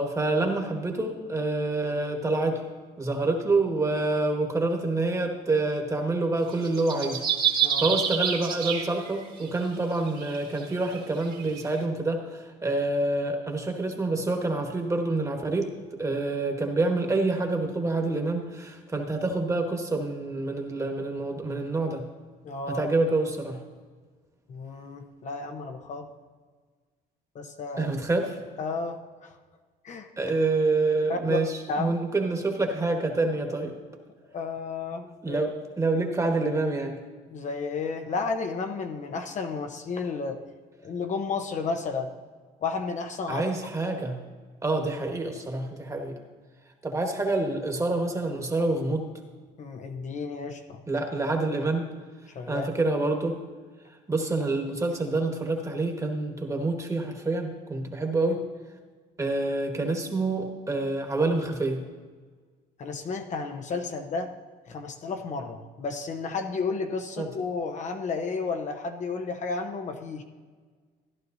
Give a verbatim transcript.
فلما حبته آه، طلعت له، ظهرت له و- وقررت ان هي ت- تعمل له بقى كل اللي هو عايزه. فهو اه استغل بقى ده لصالحه، وكان طبعا آه، كان في واحد كمان بيساعدهم في ده. آه، انا مش فاكر اسمه، بس هو كان عفريت برضو من العفاريت. آه، كان بيعمل اي حاجه بيطلبها عادل امام. فانت هتاخد بقى قصه من من ال- من الموضوع من النوع ده، اه هتعجبك قوي الصراحه. مم. لا يا عم انا بخاف بس يعني. بتخاف؟ اه آه، اخلص يا ماشي، عم. ممكن نشوف لك حاجه تانية طيب. آه لو ايه؟ لو ليك في عادل امام يعني. زي ايه؟ لا عادل امام من من احسن الممثلين اللي اللي جم مصر مثلا، واحد من احسن عايز ادوار. حاجه؟ اه دي حقيقه الصراحه، دي حقيقه. طب عايز حاجه الاثاره مثلا، اثاره وغموض؟ مم، اديني قشطه. لا لعادل امام. انا شغال. فاكرها برضو. بص انا المسلسل ده انا اتفرجت عليه، كنت بموت فيه حرفيا، كنت بحبه قوي. آه كان اسمه آه عوالم خفيه. انا سمعت عن المسلسل ده خمسة آلاف مرة، بس ان حد يقول لي قصته عاملة ايه ولا حد يقول لي حاجة عنه مفيش.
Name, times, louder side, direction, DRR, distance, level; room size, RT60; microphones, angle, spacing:
voice 1, 0.0-2.6 3.0-7.2 7.5-15.7 16.0-22.0 22.7-23.6 27.8-28.4 30.2-33.7 35.2-36.9 43.3-44.2 44.6-46.2 46.8-49.1 50.9-51.9 52.5-53.3 54.1-58.4 59.2-61.8 67.2-67.3, right 2 dB, 20° right, 2 dB, 1.5 m, -27 dB
sound 1, 6.5-9.5 10.1-11.6, right 8 dB, 60° right, 1.8 m, -28 dB
voice 2, 7.6-8.0 22.4-22.9 24.5-26.1 27.3-27.9 28.6-29.3 29.8-30.1 31.1-31.4 31.7-32.0 34.3-35.4 37.3-40.4 40.8-42.1 42.6-43.4 49.6-50.8 52.3-52.7 62.8-64.3 64.7-70.2, left 4 dB, 45° left, 5 dB, 0.8 m, -32 dB
14.0 x 11.0 x 2.7 m, 1.5 s
cardioid pair, 110°, 17 cm